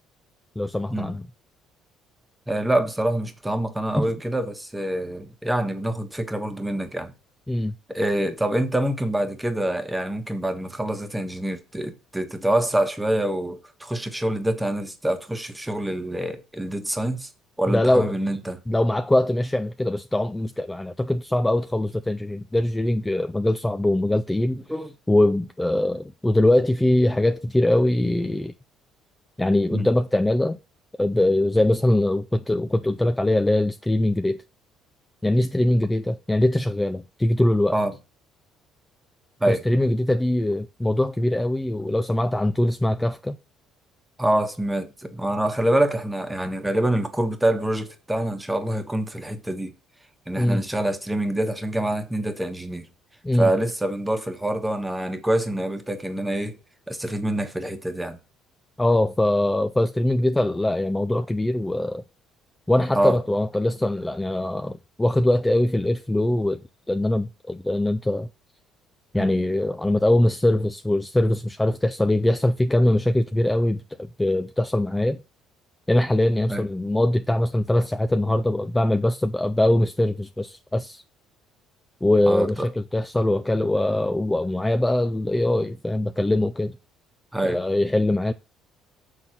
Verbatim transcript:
لو سمحت عنها. مم. آه لا بصراحة مش متعمق أنا أوي كده، بس آه يعني بناخد فكرة برضو منك يعني. امم. آه طب أنت ممكن بعد كده، يعني ممكن بعد ما تخلص داتا انجينير تتوسع شوية وتخش في شغل الداتا اناليست، أو تخش في شغل الداتا ساينس، ولا ده أنت حابب لو إن أنت؟ لو معاك وقت ماشي اعمل كده، بس ده عم- مست... يعني اعتقد صعب قوي تخلص داتا انجينيرنج. داتا انجينيرنج مجال صعب ومجال تقيل و... آه، ودلوقتي في حاجات كتير قوي يعني مم. قدامك تعملها. ب- زي مثلا لو كنت وكنت قلت لك عليها اللي هي الستريمنج داتا. يعني ايه ستريمنج داتا؟ يعني داتا شغاله تيجي طول الوقت. آه أيوة. فستريمنج داتا دي موضوع كبير قوي، ولو سمعت عن تول اسمها كافكا. اه سمعت. انا خلي بالك احنا يعني غالبا الكور بتاع البروجكت بتاعنا ان شاء الله هيكون في الحته دي، ان احنا امم. نشتغل على ستريمنج داتا، عشان كده معانا اتنين داتا انجينير. امم. فلسه بندور في الحوار ده، وانا يعني كويس اني قابلتك ان انا ايه استفيد منك في الحته دي يعني. اه ف فستريمنج داتا لا يعني موضوع كبير و... وانا حتى اه. بت- لسه يعني أنا واخد وقت قوي في الاير فلو، لان انا لان انت مم. يعني انا متقوم السيرفيس، والسيرفيس مش عارف تحصل ايه، بيحصل فيه كم مشاكل كبير قوي بت... ب- بتحصل معايا. يعني أنا حاليا يعني مثلا أيوة. الماضي بتاع مثلا ثلاث ساعات النهارده ب- بعمل بس ب- بقوم السيرفيس بس بس اه طب. ومشاكل تحصل وأكل- و- ومعايا بقى الاي اي فاهم بكلمه كده. ايوه. آه، يحل معاك.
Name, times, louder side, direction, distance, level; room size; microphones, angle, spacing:
voice 1, 0.6-1.3 4.0-4.1 7.5-7.7 17.7-18.2 18.7-24.6 25.1-28.5 29.4-30.6 31.0-34.4 35.2-37.8 39.5-43.4 50.4-50.6 53.2-53.5 58.8-62.0 62.7-66.6 66.9-68.3 69.1-75.2 75.9-81.0 82.0-86.8 87.4-88.3, left 1 dB, 10° left, 0.4 m, -22 dB
voice 2, 2.5-7.1 7.9-17.3 17.6-18.6 24.7-24.9 29.7-29.9 37.7-37.9 39.4-39.6 44.2-49.7 50.3-52.9 53.4-56.6 56.9-58.2 62.9-63.2 69.1-69.3 76.5-76.6 82.3-82.7 87.3-87.6, right 1 dB, 10° right, 1.3 m, -25 dB
6.3 x 4.0 x 5.8 m
supercardioid pair, 75°, 0 cm